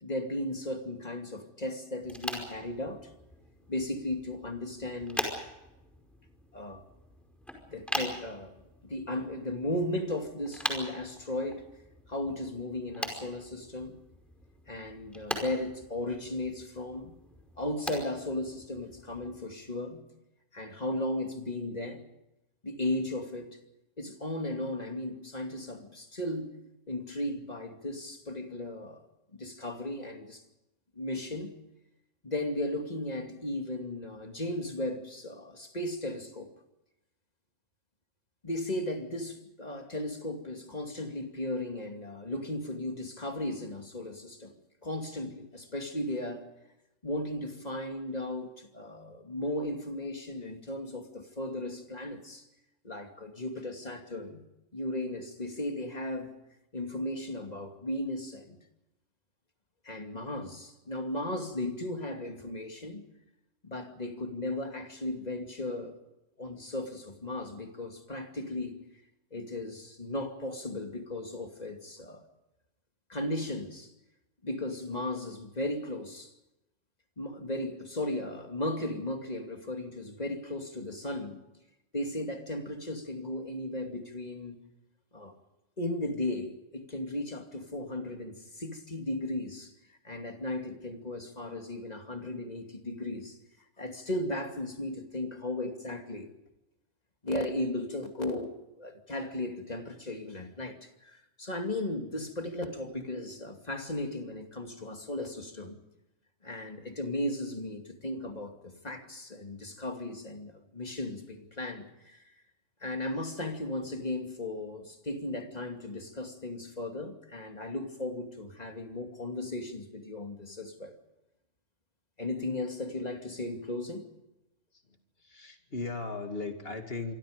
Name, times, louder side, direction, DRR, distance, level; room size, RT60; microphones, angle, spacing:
voice 1, 0.0-3.1 3.7-5.2 6.5-6.8 7.7-8.5 8.8-11.6 12.1-14.0 14.7-17.1 17.6-20.0 20.5-22.0 22.6-23.6 24.0-26.5 26.9-29.0 29.3-30.4 31.0-31.5 32.2-36.5 38.4-44.5 44.8-46.4 47.0-52.5 52.8-54.4 54.7-56.4 56.7-58.6 59.8-63.1 63.6-66.0 66.4-68.8 69.3-72.2 73.1-73.9 74.4-76.3 77.2-81.4 81.9-84.6 85.1-85.3 85.8-93.4 93.8-96.3 97.2-105.8 106.4-112.2 112.8-121.0 122.2-124.0, left 1 dB, 35° left, 4 dB, 2.7 m, -36 dB
sound 1, 2.0-19.3, equal, ahead, 5.1 m, -42 dB
voice 2, 124.7-127.1, left 3 dB, 55° left, 5 dB, 2.8 m, -38 dB
27.5 x 24.0 x 5.2 m, 0.93 s
omnidirectional pair, 1.2 m